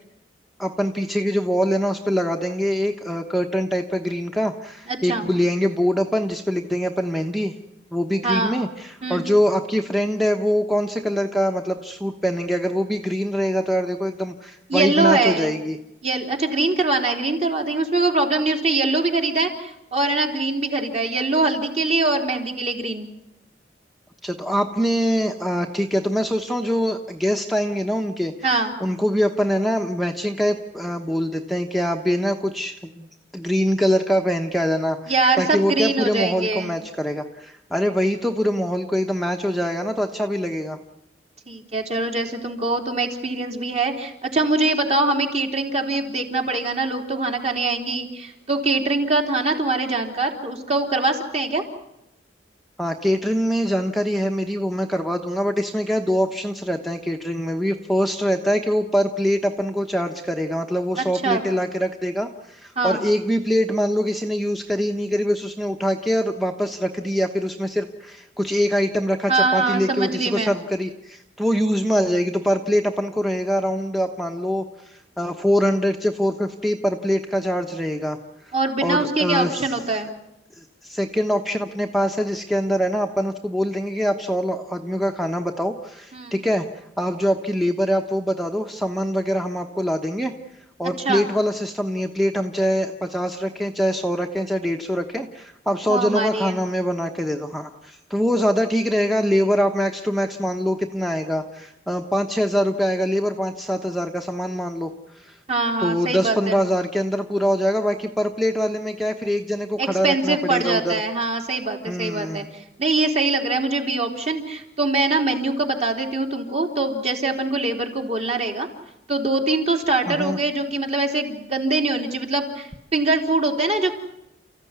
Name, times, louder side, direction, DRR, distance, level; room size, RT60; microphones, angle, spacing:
voice 1, 0.6-7.5 7.9-15.8 24.2-28.3 28.8-33.1 33.3-40.8 52.8-78.2 78.4-78.5 78.8-79.7 80.6-90.3 90.8-105.4 105.8-110.9 111.9-112.4 120.1-120.4, equal, ahead, 3 dB, 1.1 m, -23 dB
voice 2, 4.9-5.3 8.2-8.6 9.0-9.3 14.7-15.5 16.0-23.1 28.4-28.7 35.1-36.7 41.5-51.6 61.0-61.5 62.7-63.0 69.3-70.5 78.5-80.1 86.1-86.4 91.0-91.3 95.8-96.6 105.5-106.6 109.8-118.7 119.1-123.9, right 2 dB, 40° right, 2 dB, 3.4 m, -23 dB
29.5 x 15.0 x 9.6 m, 0.86 s
head